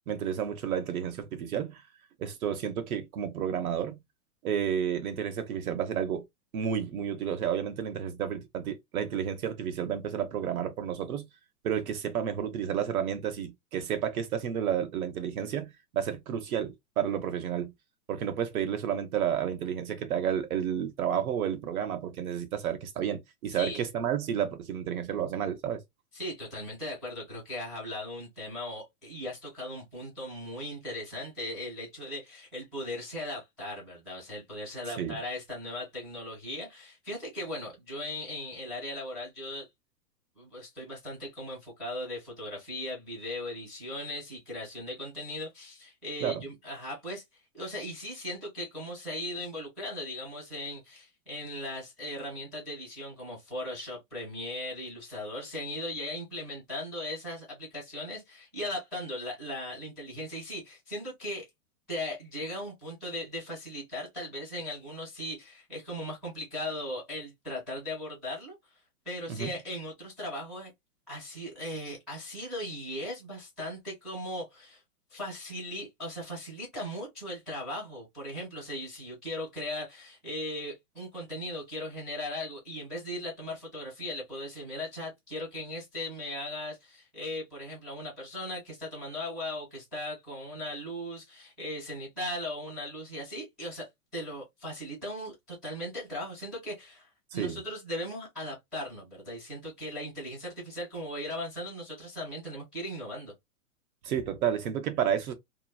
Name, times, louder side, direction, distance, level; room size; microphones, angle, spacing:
voice 1, 0.1-1.8 2.2-4.0 4.4-6.2 6.5-11.3 11.6-17.7 18.1-25.8 35.0-35.2 46.2-46.4 69.3-69.5 97.3-97.6 104.0-105.3, right 9 dB, 65° right, 0.8 m, -31 dB
voice 2, 23.5-23.8 26.1-39.7 40.4-47.2 47.5-61.5 61.9-68.5 69.0-70.7 71.1-74.8 75.1-103.3, left 1 dB, ahead, 0.4 m, -38 dB
2.9 x 2.4 x 2.3 m
hypercardioid pair, 170°, 45 cm